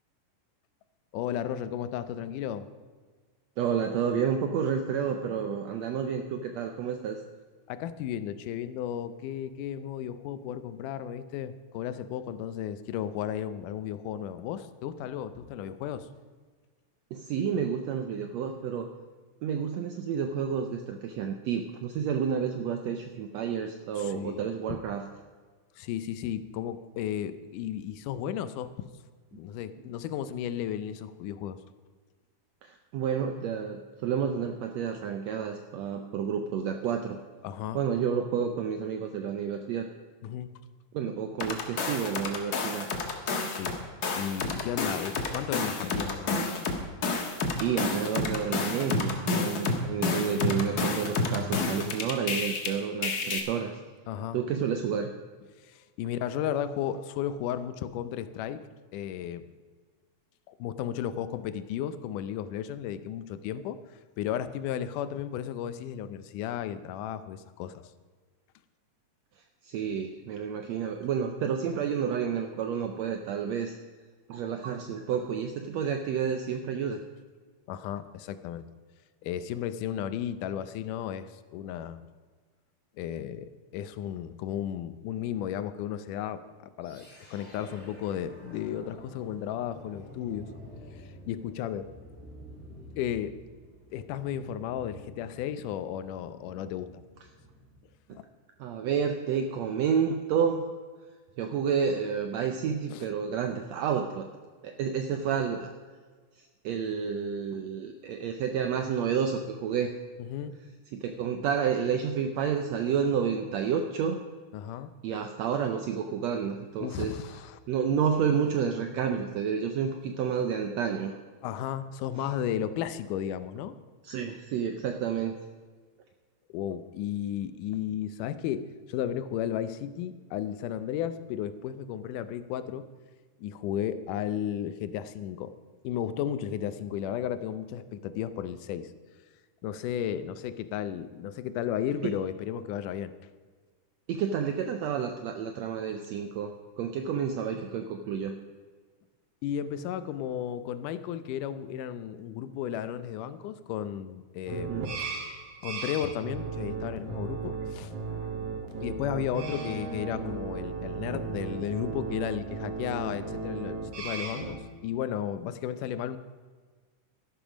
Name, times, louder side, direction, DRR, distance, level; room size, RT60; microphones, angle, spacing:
voice 1, 1.1-2.7 7.7-16.1 24.0-24.4 24.7-24.8 25.8-28.9 29.3-31.6 37.4-37.8 40.2-40.5 43.5-43.7 44.2-46.4 54.1-54.4 55.6-58.6 58.9-59.5 60.5-63.8 64.2-67.9 77.7-78.7 79.2-82.0 83.0-90.5 91.0-91.9 93.0-93.4 93.9-96.9 98.1-98.2 102.9-103.1 110.2-110.6 114.5-114.9 116.8-117.6 121.4-123.8 126.5-132.9 133.4-135.5 135.8-138.9 139.6-143.1 149.4-154.8 155.6-158.3 158.8-166.2, left 10 dB, 90° left, 12 dB, 2.3 m, -34 dB
voice 2, 3.6-7.2 17.1-18.9 19.4-25.0 32.6-37.2 37.7-39.9 40.9-42.9 47.6-53.8 54.3-55.2 69.6-73.8 74.3-77.0 98.1-98.2 98.6-100.6 101.4-104.3 104.6-105.7 106.4-109.9 110.9-114.2 115.0-117.2 117.7-121.2 124.0-125.4 142.0-142.1 144.1-148.4 154.5-154.9, right 7 dB, 75° right, 6 dB, 1.7 m, -30 dB
sound 1, 41.4-43.7 44.0-52.7 53.0-53.4, left 3 dB, 50° left, 1.2 m, -29 dB
sound 2, 86.8-97.9, equal, 5° left, 3.7 m, -50 dB
sound 3, 154.5-164.5, right 4 dB, 60° right, 2.4 m, -36 dB
12.5 x 11.5 x 5.0 m, 1.5 s
omnidirectional pair, 3.6 m